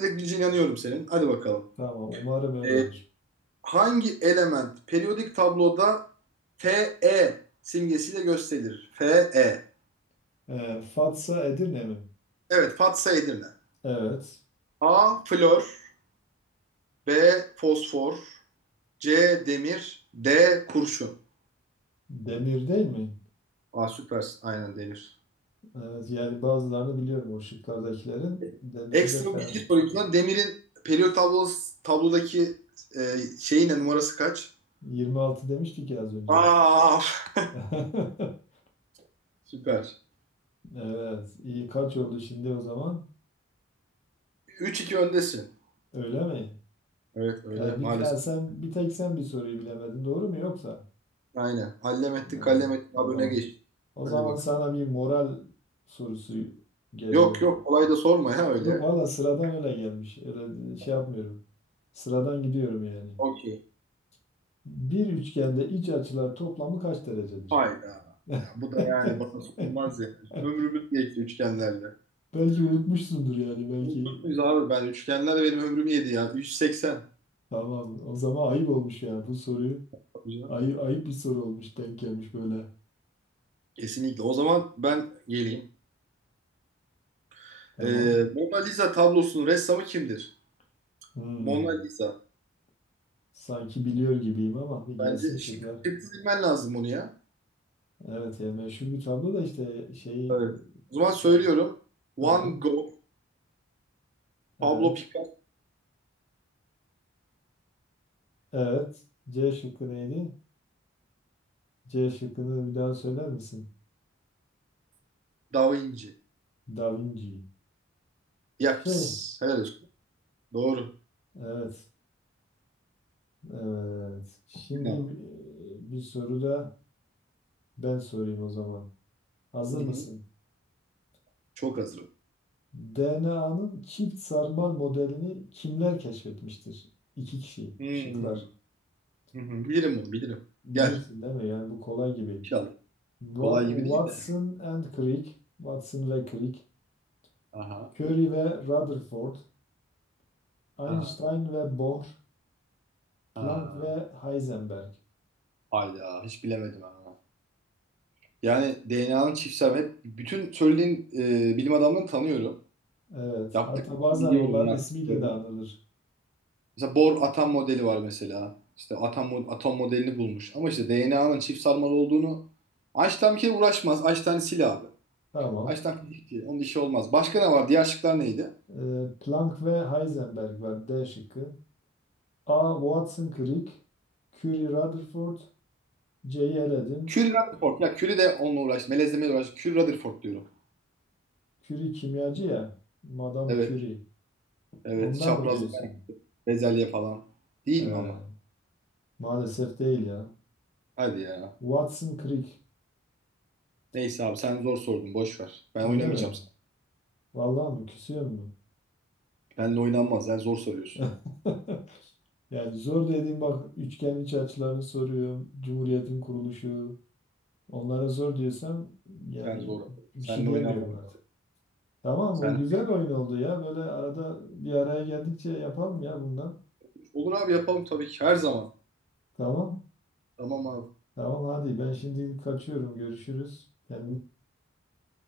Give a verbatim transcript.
gücün yanıyorum senin. Hadi bakalım. Tamam. Umarım öyle olur. Ee, hangi element periyodik tabloda Fe simgesiyle gösterilir? Fe. E, Fatsa Edirne mi? Evet. Fatsa Edirne. Evet. A. Flor. B. Fosfor. C. Demir. D. Kurşun. Demir değil mi? Aa, süpersin. Aynen demir. Evet, yani bazılarını biliyorum o şıklardakilerin. Demir Ekstra bilgi sorayım. Demirin periyot tablosu, tablodaki e, şeyin ne, numarası kaç? yirmi altı demiştik ya az önce. Aa! Süper. Evet. İyi, kaç oldu şimdi o zaman? üç iki öndesin. Öyle mi? Evet öyle. Yani bir, maalesef. Sen, bir tek sen bir soruyu bilemedin. Doğru mu yoksa? Aynen. Hallem ettik, hallem ettik. Abi öne geç. O Hadi zaman bak. Sana bir moral sorusu geliyor. Yok yok. Kolay da sorma ya öyle. Yok valla sıradan öyle gelmiş. Öyle şey yapmıyorum. Sıradan gidiyorum yani. Okey. Bir üçgende iç açılar toplamı kaç derecedir? Hayda. Bu da yani bana sorulmaz ya. Ömrümüz geçti üçgenlerle. Belki unutmuşsundur yani belki. Unutmuyuz abi, ben üçgenlerle benim ömrüm yedi ya. üç yüz seksen. Tamam. O zaman ayıp olmuş yani bu soruyu. Ayıp, ayıp bir soru olmuş, denk gelmiş böyle. Kesinlikle. O zaman ben geleyim. Tamam. Ee, Mona Lisa tablosunun ressamı kimdir? Hmm. Mona Lisa. Sanki biliyor gibiyim ama. Bence şık bilmen lazım onu ya. Evet ya, meşhur bir tablo da işte şey. Evet. O zaman söylüyorum. Van Gogh, Pablo evet. Picasso. Evet. C şıkkı neydi? C şıkkını bir daha söyler misin? Da Vinci. Da Vinci. Yes. Şey. Evet. Doğru. Evet. Evet. Şimdi evet. bir soru da ben sorayım o zaman. Hazır Hı-hı. mısın? Çok hazırım. D N A'nın çift sarmal modelini kimler keşfetmiştir? İki kişi. Hmm. Şıklar. Bilirim bunu, bilirim. Gel. Bilirsin değil mi? Yani bu kolay gibi. İnşallah. Kolay gibi değil de. Watson and Crick. Watson ve Crick. Aha. Curie ve Rutherford. Einstein Aha. ve Bohr. Planck ve Heisenberg. Hayda, hiç bilemedim ama. Yani D N A'nın çift sarmal, hep bütün söylediğin e, bilim adamlarını tanıyorum. Evet. Yaptık. Hatta bazen onların ismiyle de anılır. Mesela Bohr atom modeli var mesela. İşte atom atom modelini bulmuş. Ama işte D N A'nın çift sarmal olduğunu Einstein bir kere uğraşmaz. Einstein'ı sil abi. Tamam. Einstein değil. Onun işi olmaz. Başka ne var? Diğer şıklar neydi? Ee, Planck ve Heisenberg var. D şıkkı. A. Watson Crick. Curie Rutherford. C'yi eledim. Curie Rutherford. Ya Curie de onunla uğraştı. Melezlemeye uğraştı. Curie Rutherford diyorum. Curie kimyacı ya. Madame evet. Curie. Evet. Çapraz bezelye falan. Değil evet. mi ama? Maalesef değil ya. Hadi ya. Watson Crick. Neyse abi, sen zor sordun. Boş ver. Ben Öyle oynamayacağım sana. Vallahi mi? Küsüyor mu? Benle oynanmaz. Sen zor soruyorsun. Yani zor dediğim bak, üçgen iç açılarını soruyorum. Cumhuriyetin kuruluşu. Onlara zor diyorsan yani ben zor. Senle oynamam artık. Tamam, Sen... bu güzel oyun oldu ya. Böyle arada bir araya geldikçe yapalım ya bundan. Olur abi, yapalım tabii ki. Her zaman. Tamam. Tamam abi. Tamam hadi, ben şimdi kaçıyorum. Görüşürüz. Kendin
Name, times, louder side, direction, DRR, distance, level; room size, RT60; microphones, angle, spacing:
voice 1, 0.0-1.6 2.6-2.8 3.6-6.0 6.6-7.3 7.7-9.6 12.5-13.5 14.8-15.8 17.1-18.4 19.0-21.1 23.7-25.1 28.4-28.5 28.9-30.5 30.8-31.6 31.8-32.5 32.9-34.5 36.3-37.5 39.5-39.9 44.6-45.4 47.2-48.1 51.3-53.5 54.1-54.3 57.1-58.8 63.2-63.6 67.5-68.0 68.6-69.2 69.6-70.1 70.4-71.9 73.8-74.0 74.2-77.0 80.2-80.5 83.8-85.6 87.4-90.3 91.4-92.1 95.0-97.1 100.3-100.5 100.9-101.7 102.2-102.9 104.6-105.3 115.5-116.1 118.6-119.7 120.5-120.9 124.7-125.0 129.7-130.0 131.6-132.0 137.8-138.4 139.3-140.4 140.7-141.0 142.5-142.7 143.4-144.0 147.5-147.9 150.9-151.1 153.4-153.9 155.7-157.1 158.4-159.9 160.2-162.5 163.5-163.7 164.1-164.8 165.1-165.3 166.8-168.5 168.9-172.4 172.9-174.8 175.7-178.5 187.1-190.4 192.4-192.5 193.5-193.7 194.8-195.8 196.5-197.2 197.7-198.2 201.0-201.5 203.9-206.3 209.6-211.0 219.4-219.8 220.3-220.9 222.4-222.6 227.1-228.7 230.4-230.9 234.1-234.2, right 3 dB, 35° right, 7 dB, 0.3 m, -25 dB
voice 2, 1.8-3.0 10.5-12.0 13.8-14.4 22.1-23.1 25.7-29.5 34.8-36.4 37.5-38.3 40.7-43.0 45.9-46.5 47.5-50.8 52.3-52.5 53.0-53.3 54.0-55.4 55.9-56.5 56.9-57.3 58.6-61.4 62.0-63.1 64.6-67.5 68.3-68.5 68.8-69.1 69.6-69.7 70.3-70.4 72.3-74.2 77.5-79.8 80.5-82.6 87.8-88.2 91.1-91.7 93.4-95.8 98.0-100.4 101.2-101.4 102.2-102.6 104.6-104.9 108.5-108.9 109.3-110.3 111.9-113.6 116.7-117.4 118.9-119.1 121.3-121.7 123.4-124.2 124.5-126.7 127.8-128.8 129.5-130.2 132.7-136.8 137.2-138.4 140.6-142.4 143.2-145.2 145.6-146.5 148.0-149.3 150.8-152.1 153.4-154.9 163.1-165.7 175.3-175.7 178.7-181.5 182.5-183.6 184.4-185.3 186.2-187.1 191.7-192.7 193.0-193.9 195.0-195.9 197.8-198.2 199.2-200.3 201.6-202.4 205.8-206.4 207.3-208.5 211.0-211.1 211.4-212.0 212.5-216.9 217.7-221.0 222.0-226.6 229.4-229.8 231.2-233.6 233.9-234.2, left 1 dB, 35° left, 2 dB, 0.6 m, -30 dB
3.1 x 2.1 x 3.9 m, 0.36 s
head